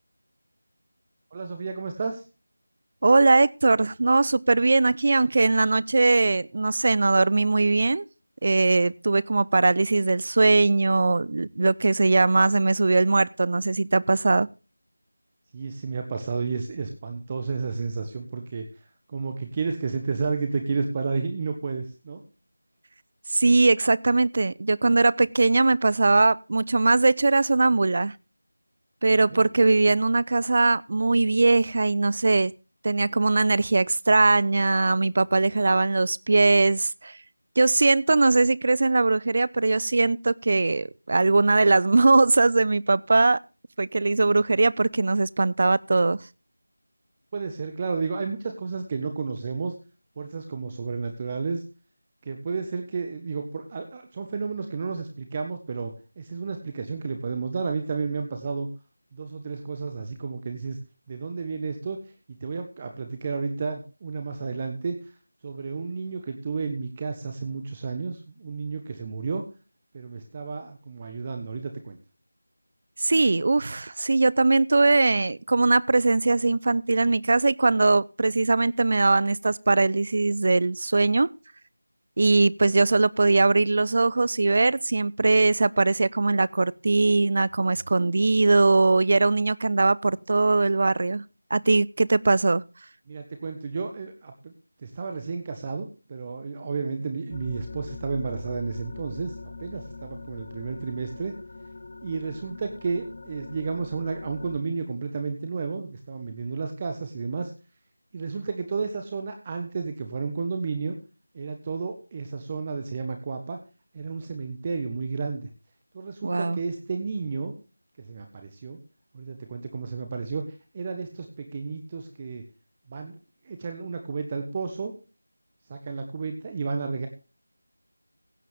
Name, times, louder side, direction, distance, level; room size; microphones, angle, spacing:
voice 1, 1.3-2.2 15.5-18.7 19.1-22.2 29.3-29.5 47.3-49.7 50.2-51.6 52.2-58.7 59.1-60.8 61.1-62.0 62.4-65.0 65.4-69.4 69.9-72.0 93.1-94.5 94.8-101.3 102.0-107.5 108.1-111.0 111.3-113.6 113.9-115.5 115.9-117.5 118.0-118.8 119.1-120.4 120.7-122.4 122.9-123.2 123.4-124.9 125.7-127.1, right 4 dB, 25° right, 1.3 m, -32 dB
voice 2, 3.0-8.0 8.4-14.5 23.3-28.1 29.0-32.5 32.8-37.2 37.6-43.4 43.8-46.2 73.0-81.3 82.2-91.2 91.5-92.6 116.2-116.6, right 3 dB, 40° right, 0.5 m, -21 dB
sound 1, 97.3-104.6, left 3 dB, 45° left, 1.6 m, -42 dB
16.0 x 9.2 x 3.5 m
figure-of-eight pair, 170°, 0 cm